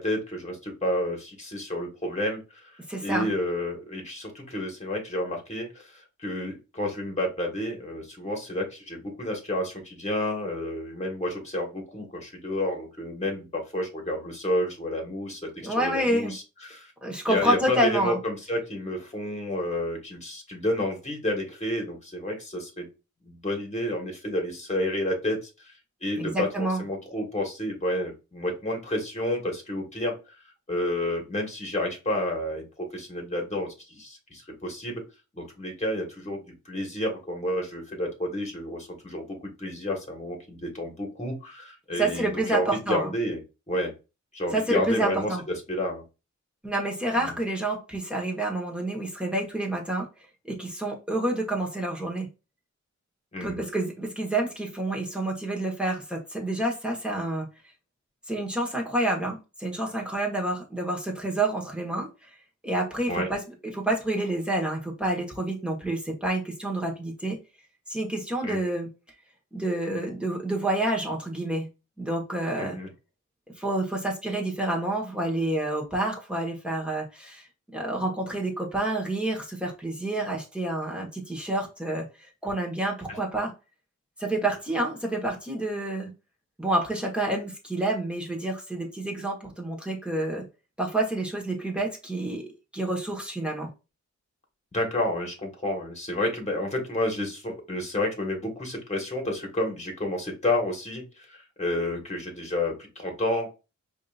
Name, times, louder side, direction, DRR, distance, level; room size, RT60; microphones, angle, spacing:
voice 1, 0.0-16.9 17.2-22.9 23.2-35.0 35.3-43.4 43.7-43.9 44.3-45.4 45.7-46.0 47.2-47.4 53.3-53.6 63.1-63.3 68.4-68.6 72.6-72.9 94.7-103.5, left 1 dB, 25° left, 2 dB, 1.6 m, -30 dB
voice 2, 2.9-3.3 15.6-16.3 17.0-18.2 26.2-26.8 42.0-43.1 44.5-45.4 46.6-50.1 50.5-52.3 53.4-57.5 58.3-62.3 62.6-63.4 63.7-67.4 67.9-68.9 69.5-71.7 72.0-72.8 73.6-77.4 77.7-82.0 82.4-83.5 84.2-86.1 86.6-90.4 90.8-92.4 92.7-93.7, right 1 dB, 5° right, -1 dB, 1.3 m, -28 dB
4.9 x 2.7 x 2.4 m, 0.29 s
wide cardioid pair, 100°, 29 cm